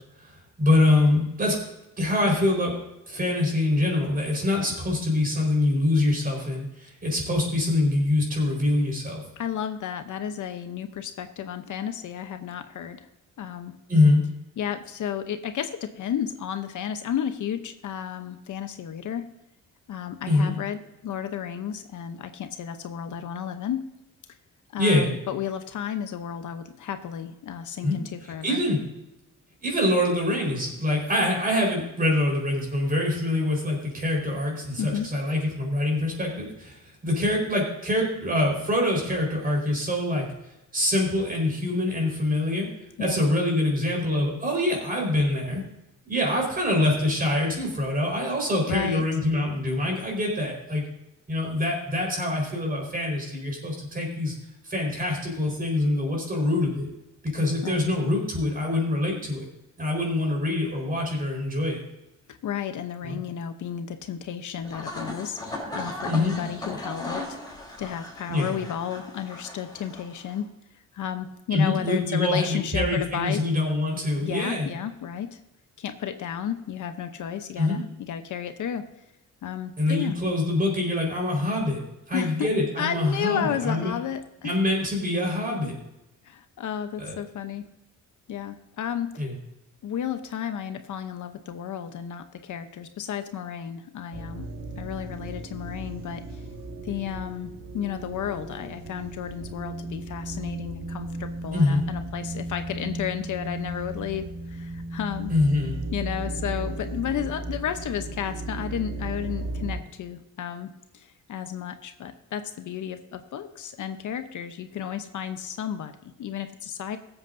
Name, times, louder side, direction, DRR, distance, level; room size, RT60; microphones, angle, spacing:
voice 1, 0.2-1.5 2.0-2.7 3.1-9.2 13.9-14.2 20.3-20.5 24.8-25.1 27.8-28.0 28.4-28.8 29.6-40.3 40.7-42.7 43.0-45.6 46.1-50.8 51.3-54.3 54.6-56.9 57.2-59.4 59.8-61.8 63.0-63.2 66.1-66.4 68.3-68.5 71.5-74.7 77.6-77.8 79.8-81.8 82.1-83.9 84.4-85.7 87.0-87.2 89.2-89.3 101.5-101.8 105.3-105.8, left 1 dB, 25° right, -1 dB, 4.5 m, -24 dB
voice 2, 9.4-13.1 13.4-13.8 14.6-19.3 19.9-23.8 24.7-28.6 34.8-35.1 43.0-43.2 48.7-49.0 57.6-57.8 62.4-70.5 70.9-73.4 74.2-75.4 75.8-78.8 79.4-80.2 82.1-82.5 82.8-84.6 86.2-87.7 88.3-89.2 89.8-94.5 94.8-96.4 96.8-105.3 105.9-117.0, left 9 dB, 65° left, 8 dB, 0.9 m, -32 dB
sound 1, 64.6-70.4, left 1 dB, 15° left, 3.8 m, -37 dB
sound 2, 94.1-109.8, right 2 dB, 75° right, 1.9 m, -35 dB
21.5 x 8.1 x 2.7 m, 0.94 s
cardioid pair, 150°, 32 cm